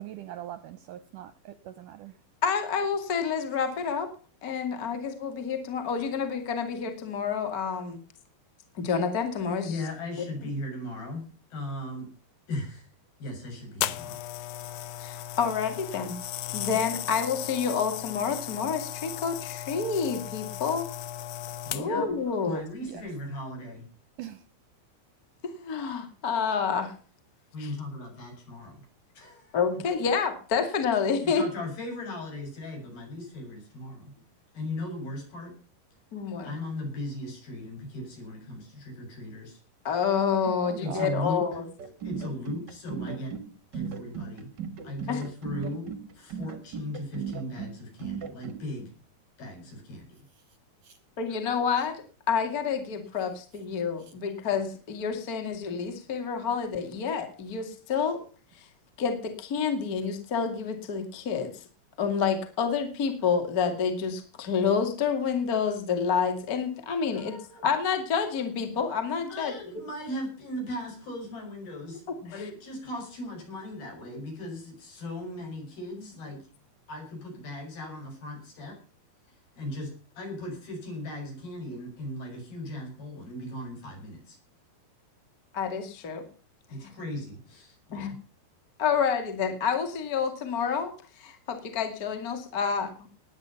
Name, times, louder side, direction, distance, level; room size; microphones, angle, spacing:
voice 1, 0.0-2.1 22.8-23.0 24.2-24.4 40.5-41.2 50.8-51.0, right 12 dB, 75° right, 2.0 m, -41 dB
voice 2, 2.4-4.1 4.4-8.0 8.8-9.7 15.0-16.1 16.5-20.9 21.7-22.6 25.5-26.9 27.6-27.7 29.5-31.4 36.1-36.5 39.8-41.6 45.1-45.2 51.2-58.2 58.6-58.7 59.0-61.6 62.0-69.8 85.5-86.3 87.9-88.1 88.8-93.1, left 6 dB, 30° left, 2.0 m, -28 dB
voice 3, 9.5-12.1 12.5-12.9 13.2-14.2 21.6-22.1 22.5-23.9 27.5-28.9 29.1-29.6 31.2-34.1 34.5-35.5 36.4-39.6 40.8-41.5 42.0-43.4 43.7-44.5 44.8-48.9 49.4-50.3 67.1-67.6 69.3-76.5 76.9-78.8 79.5-84.4 86.7-88.2, left 1 dB, 65° left, 8.6 m, -37 dB
sound 1, 13.8-22.1 22.9-23.1, left 12 dB, 85° left, 1.6 m, -36 dB
sound 2, 41.8-48.6, right 7 dB, 60° right, 1.1 m, -37 dB
19.5 x 9.1 x 5.7 m
omnidirectional pair, 4.5 m